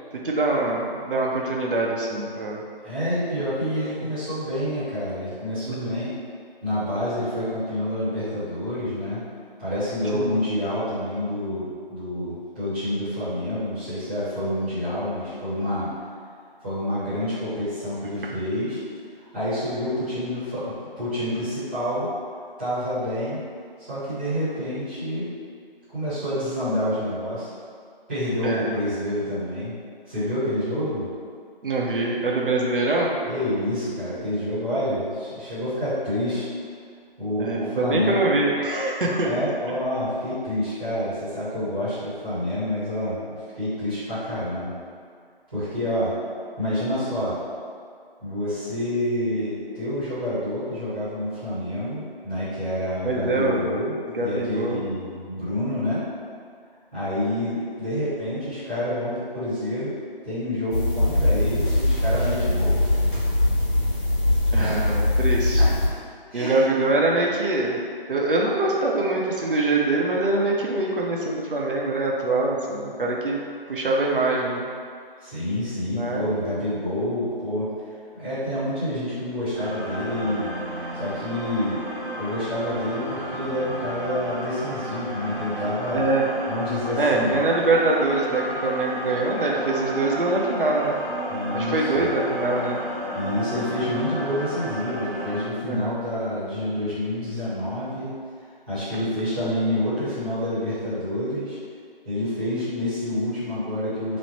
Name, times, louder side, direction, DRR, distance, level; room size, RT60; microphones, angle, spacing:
voice 1, 0.2-2.6 4.0-4.1 5.7-6.0 10.1-10.4 18.2-18.4 28.4-28.7 31.6-33.1 37.4-39.4 53.0-53.7 54.1-54.8 64.5-65.6 66.3-67.8 68.1-73.4 73.7-74.6 75.9-76.3 85.9-86.3 87.0-91.0 91.5-92.8 94.3-94.4 95.7-95.9, right 2 dB, 60° right, -2 dB, 0.6 m, -24 dB
voice 2, 2.8-6.2 6.6-9.2 9.6-15.9 16.6-18.8 19.3-22.1 22.6-23.4 23.9-25.3 25.9-27.5 28.1-29.7 30.1-31.1 31.8-32.3 33.2-36.5 37.2-38.2 39.2-44.8 45.5-46.2 46.6-47.4 48.2-56.0 56.9-59.9 60.2-62.8 64.5-64.8 65.6-65.9 66.3-66.6 75.2-77.7 78.1-81.8 82.1-86.0 86.5-87.4 91.3-92.0 93.1-98.2 98.7-101.6 102.0-104.2, left 1 dB, 10° right, -16 dB, 0.9 m, -28 dB
sound 1, 60.7-65.9, left 1 dB, 55° left, 1.2 m, -21 dB
sound 2, 79.5-95.5, right 1 dB, 85° right, 1.1 m, -33 dB
3.1 x 2.1 x 4.2 m, 2.2 s
figure-of-eight pair, 165°, 30 cm